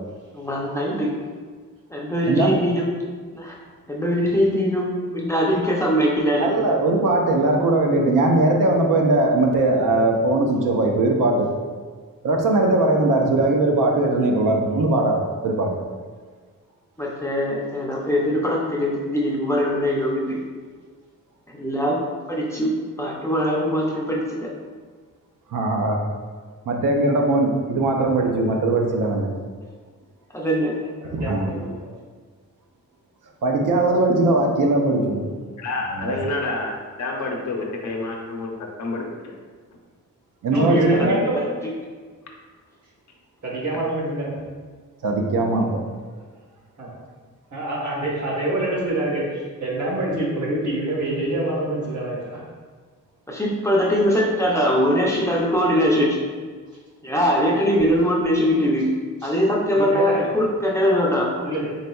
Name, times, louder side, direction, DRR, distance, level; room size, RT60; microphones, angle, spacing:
voice 1, 0.3-1.1 1.9-2.9 3.3-3.6 3.9-6.5 17.0-20.4 21.5-22.0 22.3-24.5 30.3-30.8 40.9-41.7 53.3-56.2 57.0-58.9 59.2-61.3, equal, 10° left, -4 dB, 0.4 m, -22 dB
voice 2, 2.3-2.6 6.4-11.5 12.2-15.8 25.5-26.0 26.7-29.3 31.1-31.5 33.4-35.3 35.9-36.2 40.4-41.2 45.0-45.8, right 2 dB, 90° right, 2 dB, 0.6 m, -20 dB
voice 3, 31.0-31.9 40.5-41.4 43.4-44.3 46.8-46.9 47.5-52.4 59.2-59.3 59.7-60.3 61.4-61.7, right 2 dB, 65° right, -5 dB, 1.3 m, -26 dB
voice 4, 35.6-39.3 43.7-43.8, left 2 dB, 65° left, 0 dB, 0.7 m, -29 dB
4.2 x 4.0 x 2.3 m, 1.5 s
wide cardioid pair, 180°, 31 cm